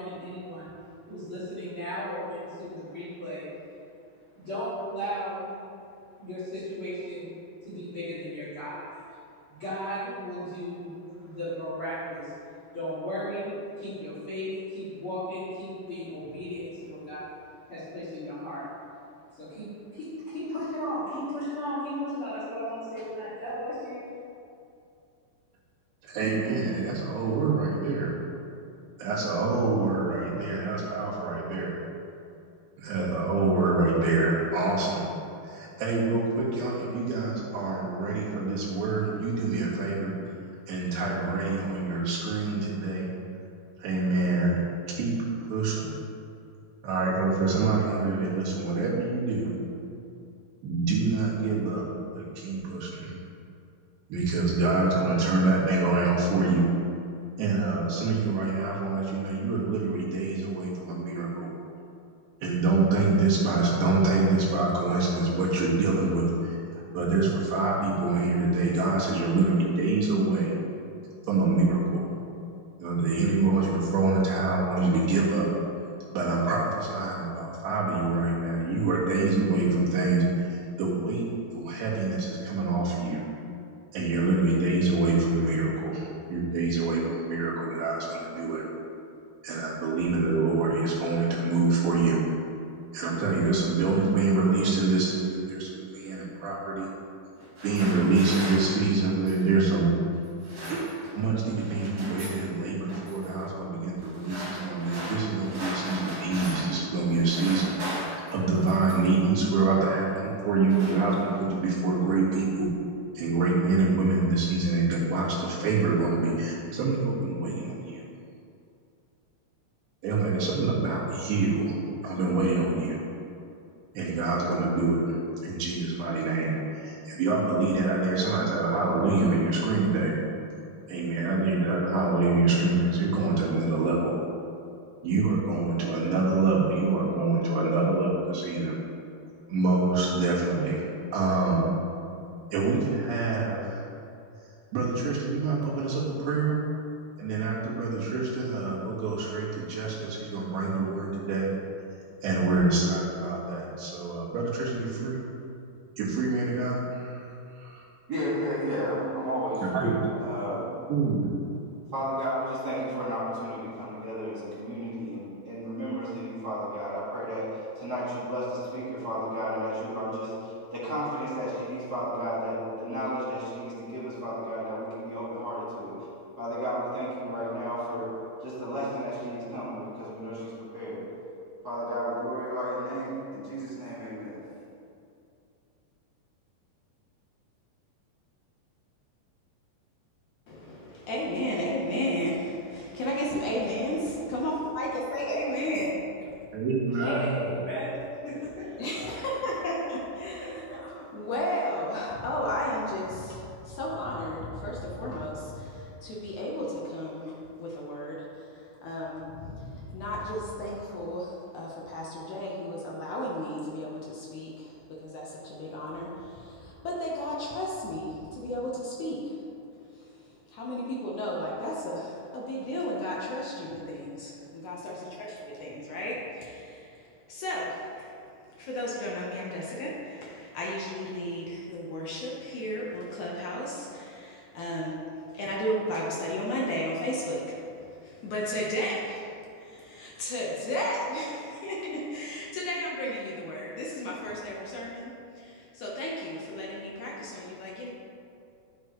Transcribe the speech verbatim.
And anyone who's listening now or into the replay, don't allow your situation to be bigger than your God. God will do the miraculous. Don't worry, keep your faith, keep walking, keep being obedient to what God has placed in your heart. So keep keep keep pushing on, keep pushing on, keep pushing on. That's what I want to say tonight. God bless you. Amen. And that's a whole word right there. That's a whole word right there. That was powerful right there. That is a whole word right there. Awesome. Hey, real quick, y'all, if you guys are ready for this word, you do me a favor and type ready on your screen today. Amen. Keep pushing. All right, because for somebody under today, listen, whatever you do, do not give up, but keep pushing because God's going to turn that thing around for you. And uh, some of you right now, I just want to let you know you are literally days away from a miracle. And don't think this by don't think this by coincidence what you're dealing with. But there's for five people in here today. God says you're literally days away from a miracle. You know, the enemy wants you to throw in the towel, wants you to give up. But I'm prophesying about five of you right now. You are days away from things. The weight, the heaviness is coming off of you. And you're literally days away from a miracle. You're days away from a miracle. God's going to do it. And I believe in the Lord is going to move for you. And I'm telling you, there's some buildings being released in this season. There's some land and property being released in this season. There's some much needed things you waited and labored for. God's going to begin to release on that. This is going to be a season of ease. This is going to be a season of divine needs. We're about to happen for you. God's going to put you before great people and great men and women in this season. And then watch the favor going to be. Some of you have been waiting on you. They're like, there's something about you. I've been waiting on you. And God's going to do it in Jesus' mighty name. If y'all believe that out there, somebody type a hallelujah on your screen today. Amen. I need to type a hallelujah on your screen because you're going to another level. You are going to another level. You are going to another level this season. Most definitely. Um, if we can have Brother Tristan, you mind open us up in prayer? And then after Brother Tristan, uh, we'll go straight to Justice. He's going to bring the word today. And we're excited about that. So, uh, Brother Tristan, you free? You free, man of God? Yeah, yeah, yeah. I'm, I'm always free. Uh, Father God, we just thank you for an opportunity to come together as a community and in remembrance of you, Father God. I pray that tonight you bless the speaker, Father God, and that you are just the confidence that she needs, Father God, that the knowledge that she needs to give us, Father God, and that we can be open-hearted to it. Father God, we thank you right now for just the lesson that she is coming with because we know she's prepared. Father God, we glorify your name. In Jesus' name, amen. Amen, amen. Can I get some amens? Come on, Mike, and say amen. Amen. Well, oh, I am just so honored, first and foremost, to be able to come with a word. Um, not just thankful uh, for Pastor Jay, who is allowing me to be able to speak, because that's such a big honor, but that God trusts me to be able to speak. How many people know, like, that's a, a big deal when God trusts you with things, when God starts to trust you with things, right? So, for those who don't know me, I'm Jessica. I usually lead the worship here on Clubhouse, um, and I do a Bible study on Monday on Facebook. But today, today, today I'm bringing you the word. This is my first ever sermon, so thank you for letting me practice on you like it.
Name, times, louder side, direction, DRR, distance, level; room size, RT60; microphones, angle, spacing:
voice 1, 0.0-3.5 4.4-5.5 6.2-7.3 7.6-8.9 9.5-12.3 12.7-17.3 17.7-18.7 19.3-24.1 196.9-199.7 200.3-200.8, equal, 35° left, -12 dB, 2.7 m, -35 dB
voice 2, 26.0-28.2 29.0-31.8 32.8-35.1 35.4-40.1 40.7-43.1 43.8-44.6 44.9-45.2 45.5-46.0 46.8-49.6 50.6-51.9 52.1-53.2 54.1-56.7 57.4-61.5 62.4-66.6 66.9-70.5 71.3-72.1 72.8-75.5 76.1-81.3 81.5-83.2 83.9-88.6 89.4-92.2 92.9-96.9 97.6-99.9 100.6-100.8 101.1-107.7 108.3-112.7 113.2-118.1 120.0-121.7 122.0-123.0 123.9-125.0 125.4-130.1 130.9-134.2 135.0-138.7 139.5-141.7 142.5-143.9 144.7-146.6 147.2-151.5 152.2-155.2 156.0-157.3 157.6-157.8 159.6-160.0 160.9-161.3 196.5-197.4, right 3 dB, 75° right, -6 dB, 3.9 m, -26 dB
sound 1, 97.4-99.6 100.2-101.3 101.5-102.5 102.9-103.3 104.0-106.8 107.1-109.2 110.0-110.2 110.5-111.6, equal, 60° right, 4.1 m, -37 dB
voice 3, 158.1-160.7 161.9-175.9 176.4-178.1 178.4-181.0 181.6-184.4, equal, 40° right, -10 dB, 1.4 m, -33 dB
voice 4, 190.5-196.0 198.8-219.4 219.9-220.1 220.5-228.1 228.5-235.0 235.3-247.9, equal, 70° left, -4 dB, 1.8 m, -34 dB
10.5 x 8.6 x 3.1 m, 2.5 s
omnidirectional pair, 5.0 m